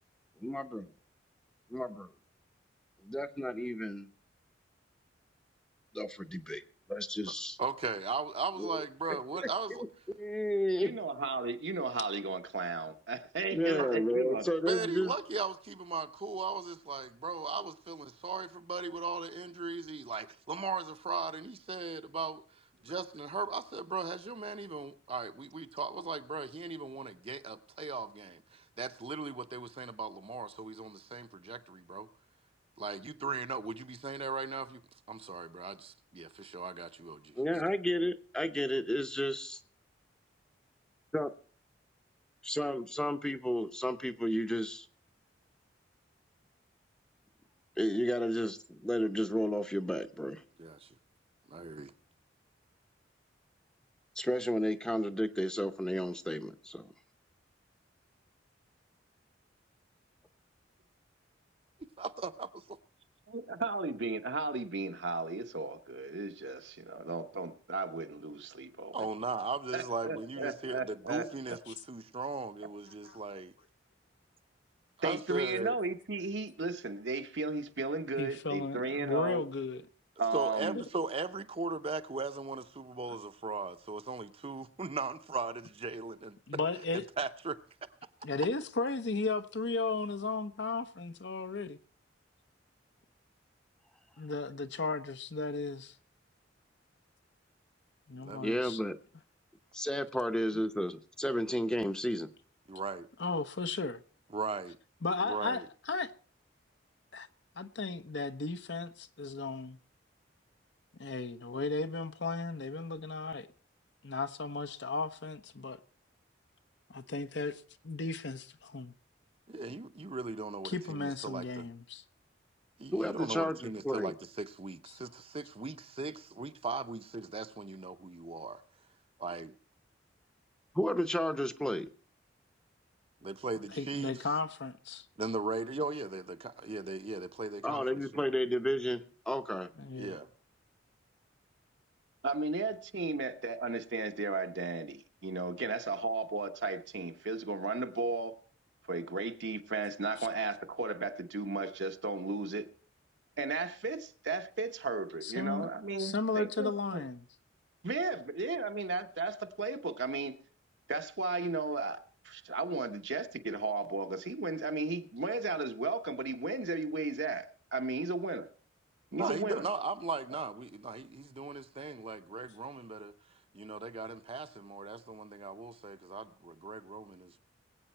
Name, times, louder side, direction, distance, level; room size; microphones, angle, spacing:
voice 1, 0.4-0.9 1.7-2.1 3.0-4.1 5.9-6.6 6.9-7.6 8.6-8.8 10.2-11.0 13.5-15.1 37.4-39.6 41.1-41.3 42.4-44.9 47.8-50.4 54.2-56.9 98.4-99.0 99.7-102.3 122.9-124.1 130.7-131.9 137.6-139.7, equal, 5° left, 0.7 m, -32 dB
voice 2, 7.6-9.8 13.8-13.9 14.6-32.1 32.8-34.8 35.1-37.6 50.6-51.0 51.5-51.9 61.8-62.6 68.9-73.5 75.0-75.7 80.3-86.4 86.9-87.6 98.2-98.6 102.7-103.1 104.3-104.8 105.2-105.7 119.5-121.7 122.8-128.6 129.2-129.5 133.2-134.2 135.2-138.3 139.9-140.3 169.2-173.1 173.5-177.4, right 4 dB, 30° right, 0.7 m, -38 dB
voice 3, 10.8-14.5 63.3-68.9 69.7-71.6 75.0-79.4 80.2-80.8 142.2-145.0 145.2-148.3 148.9-152.7 153.4-157.0 157.8-160.4 160.9-162.0 162.2-168.5 169.1-169.6, right 3 dB, 70° right, 1.0 m, -35 dB
voice 4, 78.2-79.8 86.5-87.0 88.2-91.8 94.2-95.9 98.1-98.8 103.2-104.0 105.0-105.6 105.9-106.1 107.1-107.3 107.6-109.8 111.0-113.5 114.0-115.8 116.9-118.9 120.6-122.0 133.8-135.0 139.8-140.1 155.2-155.7 156.0-157.2, left 3 dB, 70° left, 0.9 m, -35 dB
22.0 x 8.3 x 4.5 m
head